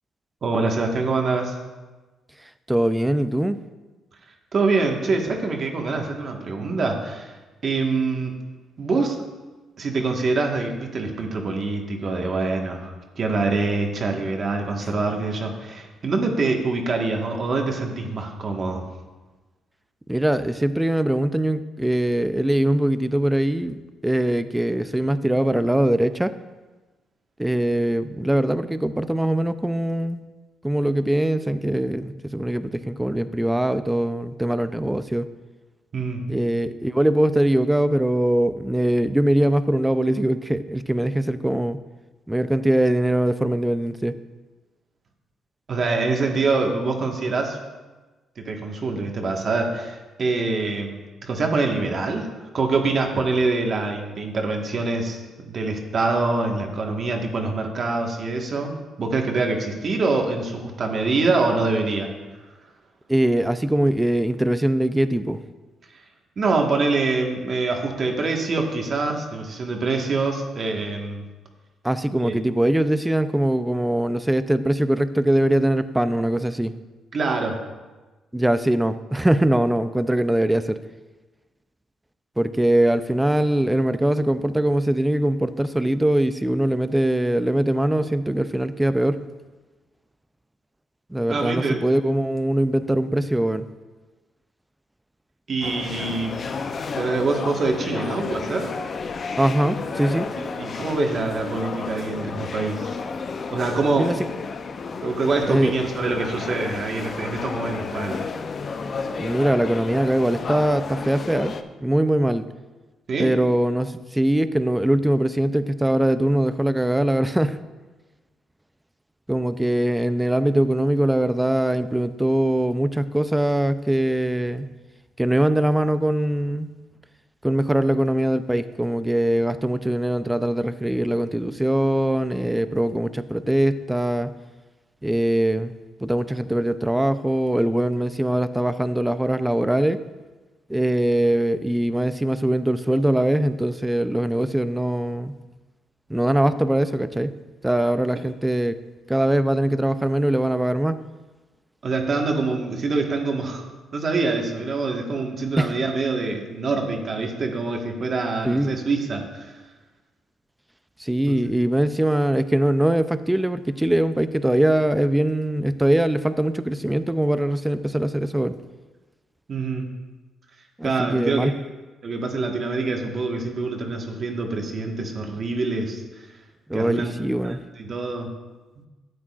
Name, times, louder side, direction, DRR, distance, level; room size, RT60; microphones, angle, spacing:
voice 1, 0.4-1.6 4.5-7.3 7.6-8.4 8.8-9.2 9.8-18.8 35.9-36.2 45.7-47.6 48.4-52.3 52.5-62.1 65.9-66.0 66.4-71.2 72.2-72.4 77.1-77.6 91.3-91.8 95.5-96.4 97.0-98.7 100.4-103.0 103.5-104.1 105.0-108.2 113.1-113.3 151.8-153.6 153.9-159.5 161.3-161.4 169.5-169.9 170.8-171.5 172.0-176.0 176.7-177.1 177.4-178.3, right 3 dB, 50° right, 2 dB, 1.4 m, -25 dB
voice 2, 2.7-3.6 20.1-26.3 27.4-30.2 30.6-35.3 36.3-41.8 42.3-44.2 63.1-65.4 71.8-76.7 78.3-80.8 82.4-89.2 91.1-93.7 99.4-100.3 103.9-104.2 105.5-105.8 109.2-111.5 111.8-112.5 113.2-117.6 119.3-124.7 125.2-126.7 127.4-134.3 135.0-135.7 136.0-140.0 140.7-145.3 146.1-147.3 147.6-148.8 149.1-151.0 155.6-155.7 158.4-158.7 161.0-168.5 170.8-171.6 176.7-177.6, right 1 dB, 10° right, 12 dB, 0.4 m, -22 dB
sound 1, 95.6-111.6, left 5 dB, 45° left, 0.5 m, -32 dB
12.5 x 8.6 x 2.4 m, 1.2 s
cardioid pair, 90°, 0 cm